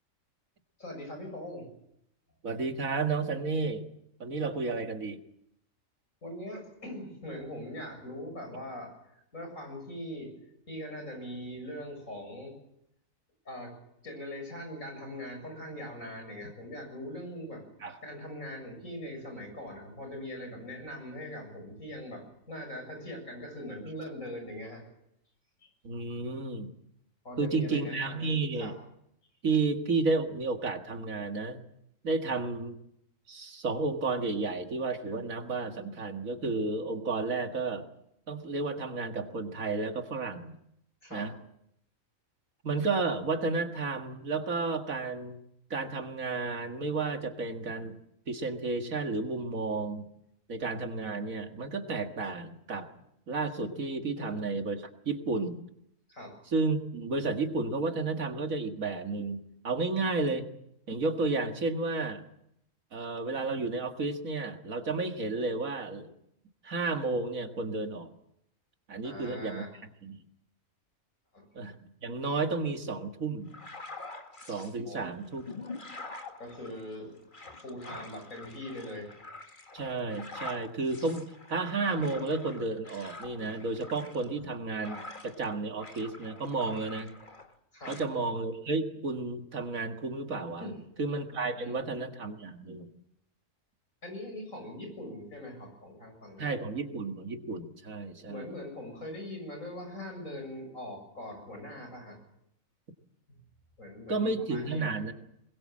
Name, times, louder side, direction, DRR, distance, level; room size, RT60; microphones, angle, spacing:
voice 1, 0.8-1.7 6.2-8.9 9.3-10.3 10.7-12.5 13.5-13.8 14.0-17.6 18.0-24.8 27.2-28.8 41.0-41.3 54.2-54.4 56.1-56.4 69.0-69.7 71.3-71.5 74.8-75.1 76.4-77.1 77.6-79.2 87.7-88.0 90.6-90.8 91.5-91.8 94.0-96.6 98.3-102.2 103.3-103.4 103.8-105.0, left 1 dB, 70° left, 3 dB, 7.6 m, -41 dB
voice 2, 2.4-3.8 4.2-5.2 17.8-18.0 25.8-26.7 27.4-28.7 29.4-31.6 32.0-32.8 33.3-37.9 38.3-40.6 41.1-41.3 42.6-45.4 45.7-48.0 48.3-50.1 50.5-52.9 53.3-55.6 56.5-59.4 59.6-60.5 60.9-62.2 62.9-66.1 66.6-68.1 68.9-69.6 70.0-70.2 71.5-71.7 72.0-73.5 74.5-75.4 79.7-87.1 87.9-90.7 91.0-92.9 96.4-98.4 104.1-105.1, right 3 dB, 75° right, 6 dB, 2.3 m, -32 dB
sound 1, 73.5-74.7 75.2-85.5 85.8-87.5 87.8-88.1, left 3 dB, 35° left, 2.0 m, -45 dB
22.0 x 21.0 x 7.6 m, 0.76 s
omnidirectional pair, 1.4 m